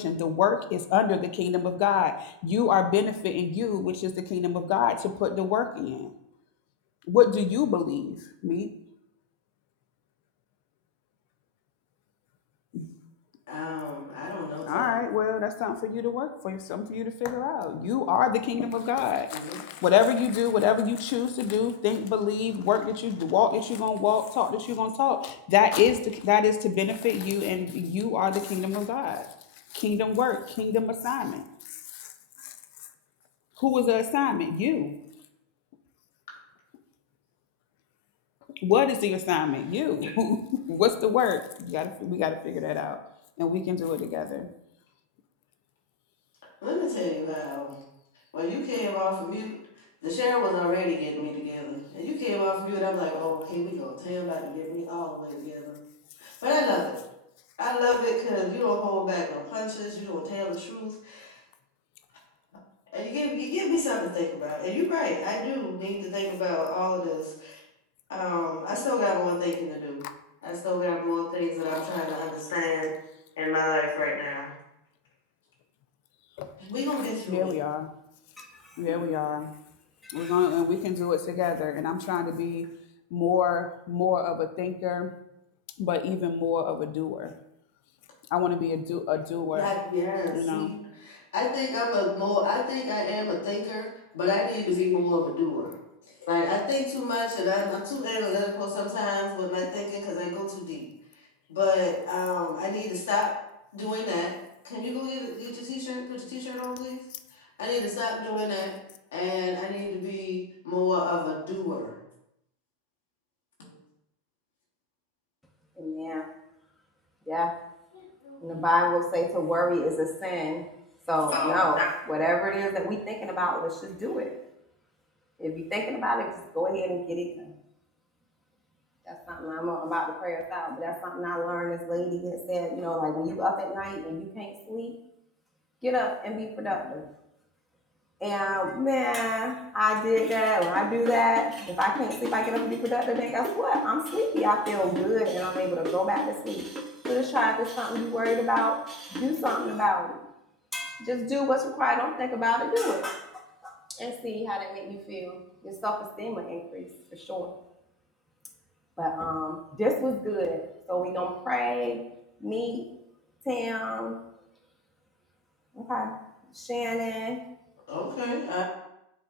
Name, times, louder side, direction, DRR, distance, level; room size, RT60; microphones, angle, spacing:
voice 1, 0.0-6.1 7.1-8.2 8.4-8.7 12.7-12.9 14.6-29.3 29.7-31.4 33.6-35.0 38.6-40.4 40.7-43.0 43.4-44.5 71.7-72.0 76.4-76.5 77.3-77.9 78.8-79.5 80.1-82.7 83.1-85.1 85.8-87.3 88.3-89.7 90.3-90.7, left 9 dB, 65° left, 9 dB, 0.4 m, -26 dB
voice 2, 13.5-15.0 19.3-19.6 40.0-40.1 46.6-47.8 48.3-49.6 50.0-55.8 56.2-57.0 57.6-61.4 62.9-67.6 68.1-70.0 70.4-72.9 73.4-74.5 76.6-77.5 78.9-79.2 89.5-95.7 96.2-100.8 101.5-103.3 103.7-104.3 104.6-107.0 107.4-108.7 109.1-112.0 113.6-113.7 118.2-118.6 121.3-121.9 167.9-168.6, left 3 dB, 80° left, -2 dB, 1.2 m, -29 dB
voice 3, 115.8-116.2 117.3-117.5 118.4-120.6 121.1-121.8 122.1-124.3 125.4-126.3 126.5-127.3 129.3-134.9 135.8-137.0 138.2-146.7 147.1-148.8 149.2-150.2 150.7-153.2 154.0-155.3 155.6-156.8 157.3-157.5 159.0-162.0 162.4-162.8 163.5-164.2 165.9-166.1 166.6-167.4, left 1 dB, 5° left, -3 dB, 0.9 m, -28 dB
sound 1, 140.2-149.7, right 1 dB, 25° right, 1.1 m, -36 dB
6.7 x 2.5 x 2.4 m, 0.80 s
hypercardioid pair, 95°, 0 cm